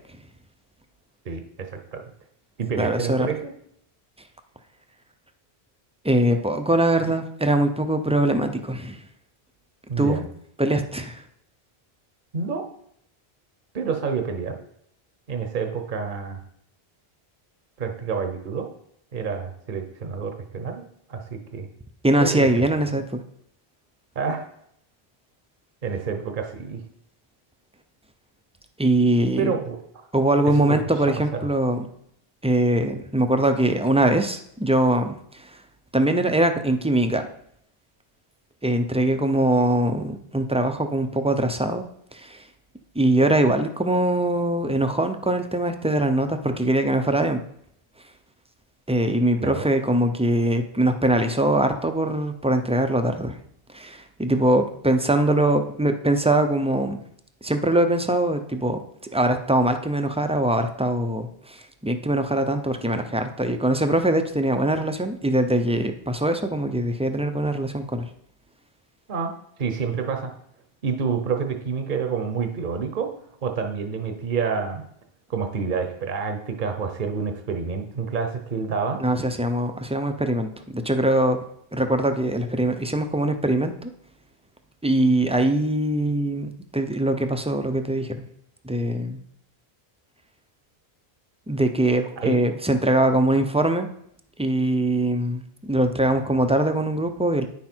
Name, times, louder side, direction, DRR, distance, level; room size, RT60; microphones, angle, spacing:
voice 1, 1.2-2.0 2.6-3.5 9.9-10.2 12.3-12.6 13.7-14.6 15.3-16.4 17.8-18.7 19.1-20.8 21.1-21.7 22.2-23.0 24.1-24.4 25.8-26.8 29.4-30.0 30.7-30.8 31.3-31.5 49.4-49.6 69.1-70.3 70.8-73.1 73.4-74.8 75.3-79.0 92.2-92.4, right 5 dB, 55° right, 5 dB, 1.0 m, -28 dB
voice 2, 2.8-3.3 6.0-9.0 10.0-10.3 10.6-11.2 22.0-23.2 28.8-29.5 30.1-31.8 32.4-35.5 35.9-37.2 38.6-41.8 42.1-42.4 42.9-47.4 48.9-53.4 53.7-57.0 57.4-58.8 59.1-68.1 79.0-81.4 81.7-83.9 84.8-88.2 88.6-89.2 91.5-93.9 94.4-97.5, right 1 dB, 10° right, 7 dB, 0.4 m, -22 dB
9.5 x 5.9 x 4.5 m, 0.71 s
omnidirectional pair, 1.1 m